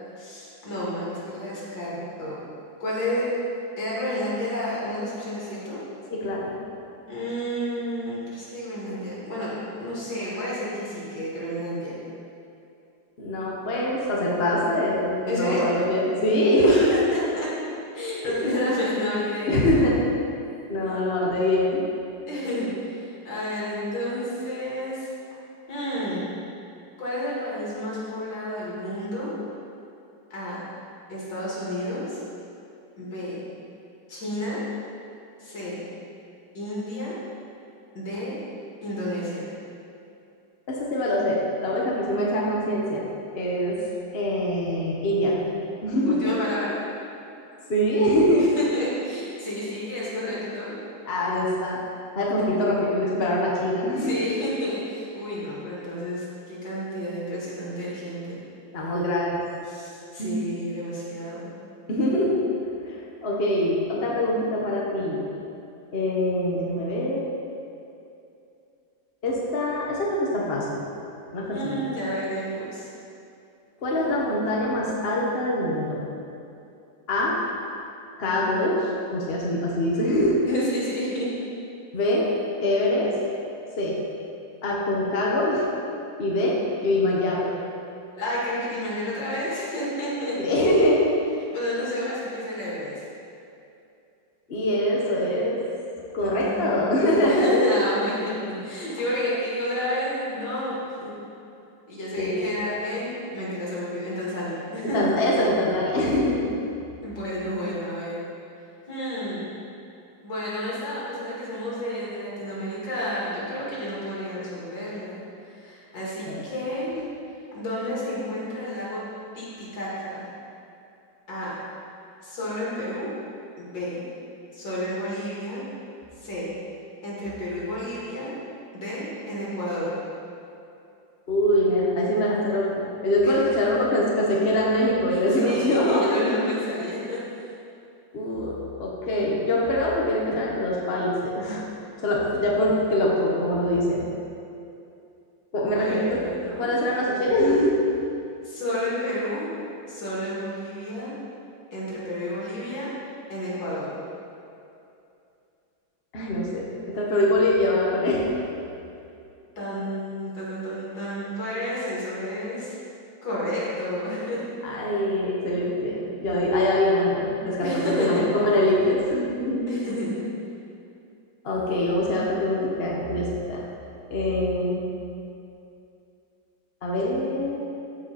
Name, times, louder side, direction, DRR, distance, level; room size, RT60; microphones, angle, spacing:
voice 1, 0.2-2.3 2.8-3.3 3.8-5.8 7.1-12.0 15.3-15.7 16.6-17.5 17.9-19.7 22.3-25.1 25.7-26.3 27.0-29.3 30.3-30.6 31.1-32.2 33.0-33.4 34.1-34.6 35.4-35.8 36.5-37.2 37.9-38.4 38.8-39.5 46.1-46.7 48.4-50.7 53.9-58.4 59.6-61.5 71.5-72.9 80.4-81.3 88.2-90.4 91.5-92.9 96.2-96.8 97.3-101.1 101.9-105.0 107.0-108.2 108.9-109.5 110.2-116.9 117.5-119.0 119.3-120.2 121.3-121.5 122.2-123.1 123.6-124.0 124.5-125.6 126.2-126.5 127.0-128.4 128.7-129.9 133.2-133.3 135.3-137.2 145.6-146.7 148.4-149.5 149.9-151.1 151.7-152.9 153.3-153.9 159.6-162.8 163.2-164.4 167.6-168.2 169.7-170.2, left 1 dB, 70° left, -7 dB, 3.0 m, -30 dB
voice 2, 6.1-6.6 13.2-16.9 18.3-18.6 19.5-20.0 20.7-21.9 40.7-43.0 43.3-43.8 44.1-45.4 45.8-46.3 47.7-48.5 51.1-51.8 52.1-54.2 58.7-59.4 60.2-60.4 61.9-62.4 62.9-65.2 65.9-67.2 69.2-70.8 71.3-71.8 73.8-76.0 77.1-77.4 78.2-80.4 81.9-82.3 82.6-83.1 83.8-83.9 84.6-85.6 86.2-87.5 90.4-91.1 94.5-95.6 96.1-97.7 102.2-102.5 104.9-106.6 116.3-116.4 116.9-117.1 131.3-132.7 133.0-136.3 138.1-138.5 138.8-141.6 142.0-144.1 145.5-146.2 146.6-148.1 156.1-158.3 164.6-169.7 171.4-173.6 174.1-174.8 176.8-177.6, left 1 dB, 35° left, -4 dB, 1.2 m, -23 dB
14.0 x 4.8 x 4.2 m, 2.6 s
omnidirectional pair, 2.0 m